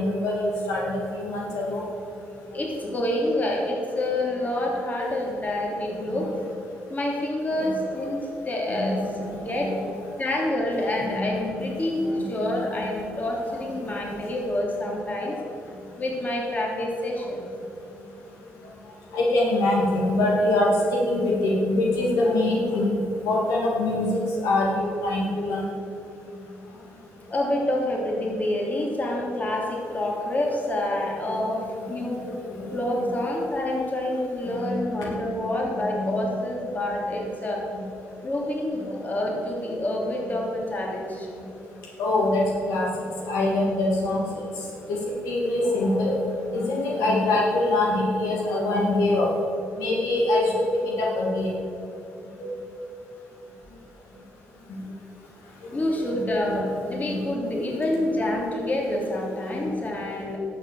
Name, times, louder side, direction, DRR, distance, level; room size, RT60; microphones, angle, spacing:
voice 1, 0.0-1.8 5.0-5.1 6.1-6.2 7.6-7.7 8.8-10.0 11.1-11.3 11.6-11.7 12.4-12.5 12.8-12.9 13.4-13.5 13.8-13.9 15.2-15.4 19.1-25.6 31.9-32.9 34.5-35.1 35.9-36.3 37.7-37.8 42.0-42.9 43.2-44.4 44.9-45.0 45.3-46.1 46.5-49.3 49.8-51.5 52.4-52.5 54.7-54.8 55.9-56.7 57.0-57.7 59.5-59.7, left 2 dB, 90° left, -3 dB, 2.6 m, -25 dB
voice 2, 2.5-6.3 6.9-9.8 10.2-15.4 16.0-17.5 27.3-32.3 32.7-37.7 38.2-41.3 55.7-60.4, left 1 dB, 30° left, -1 dB, 3.0 m, -27 dB
11.5 x 6.8 x 7.6 m, 2.7 s
supercardioid pair, 70°, 5 cm